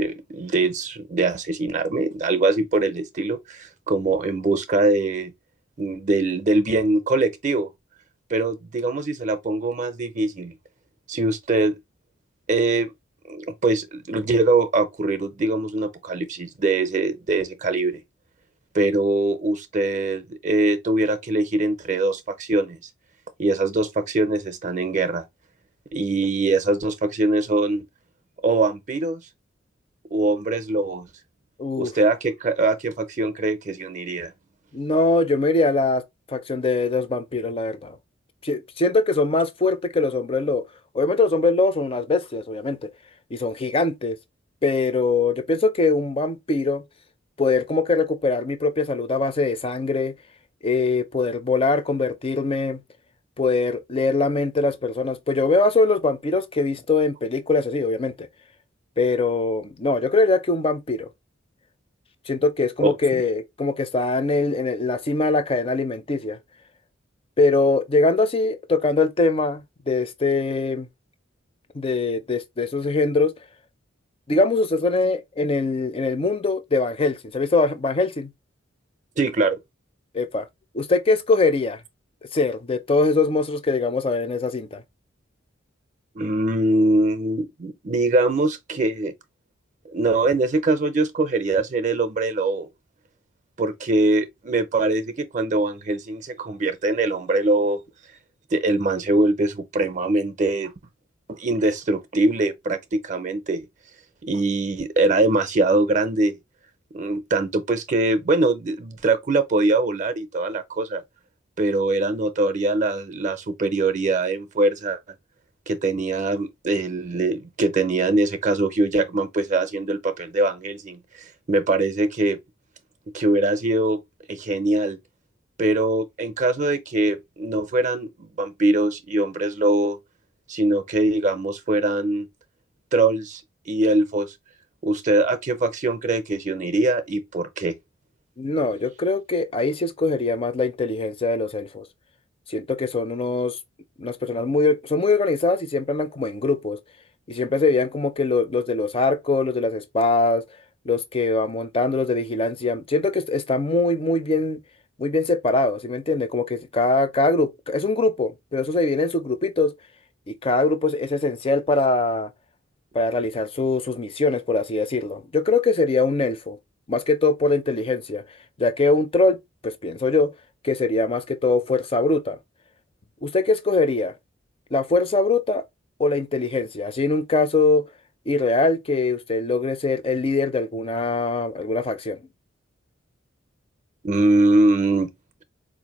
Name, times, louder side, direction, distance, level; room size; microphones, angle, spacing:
voice 1, 0.0-5.3 5.8-7.7 8.3-10.5 11.1-11.8 12.5-12.9 13.3-18.0 18.7-22.8 23.4-25.2 25.9-27.9 28.4-29.2 30.1-31.1 31.8-34.3 62.8-62.9 79.2-79.6 86.2-89.1 89.9-92.7 93.6-97.8 98.5-100.7 101.3-103.7 104.2-106.4 106.9-111.0 111.6-115.0 115.7-122.4 123.1-124.0 124.3-125.0 125.6-130.0 130.5-132.2 132.9-134.3 134.8-137.8 184.0-185.1, right 2 dB, 40° right, 0.5 m, -22 dB
voice 2, 31.6-31.9 34.7-36.0 36.3-38.0 38.4-40.6 40.9-42.9 43.3-44.2 44.6-46.8 47.4-50.1 50.6-52.8 53.4-58.3 59.0-61.1 62.3-66.4 67.4-70.9 71.7-73.3 74.3-78.3 80.1-80.5 80.7-81.8 82.3-84.8 138.4-141.9 142.5-143.6 144.0-146.8 147.3-150.4 150.9-154.6 155.0-159.7 160.3-162.3 162.9-166.6 166.9-168.2 168.6-169.4 169.6-170.3 170.6-172.4 173.2-174.1 174.7-175.6 176.0-177.8 178.3-182.2, left 3 dB, 30° left, 0.5 m, -22 dB
4.3 x 2.5 x 2.9 m
head